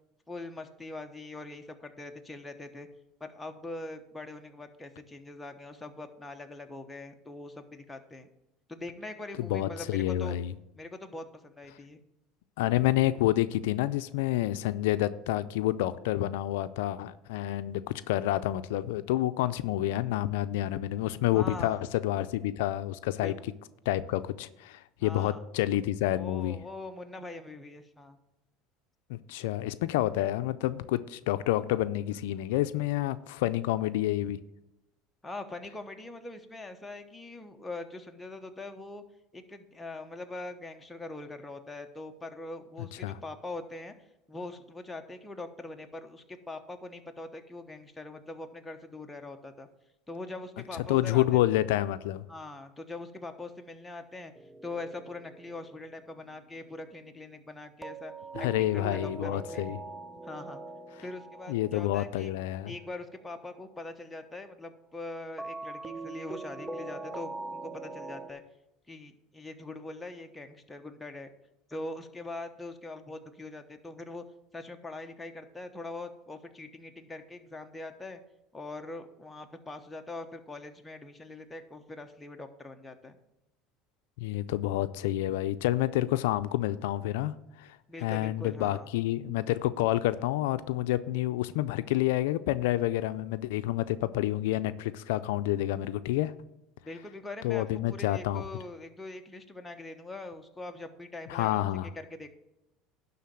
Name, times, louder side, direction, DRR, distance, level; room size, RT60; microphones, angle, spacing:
voice 1, 0.3-2.9 3.2-8.3 8.7-10.4 10.7-12.0 21.3-21.8 23.2-23.4 25.0-25.4 26.1-28.2 35.2-39.0 39.3-43.9 44.3-49.7 50.1-51.4 52.3-54.3 54.6-58.1 58.4-59.8 60.2-60.6 61.0-62.3 62.7-68.4 68.9-71.3 71.7-74.2 74.5-78.2 78.5-83.2 87.9-88.9 96.8-101.7 101.9-102.3, left 2 dB, 10° left, 4 dB, 1.0 m, -42 dB
voice 2, 9.4-10.5 12.6-23.3 23.9-26.6 29.1-34.4 43.0-43.1 50.9-52.2 58.3-59.8 61.5-62.7 84.2-87.8 88.0-96.3 97.4-98.4 101.3-101.9, left 14 dB, 85° left, 13 dB, 0.4 m, -29 dB
sound 1, 54.4-55.8 57.8-63.4 65.4-68.3, right 2 dB, 15° right, 0.6 m, -42 dB
11.5 x 3.9 x 7.6 m, 0.90 s
supercardioid pair, 115°, 0 cm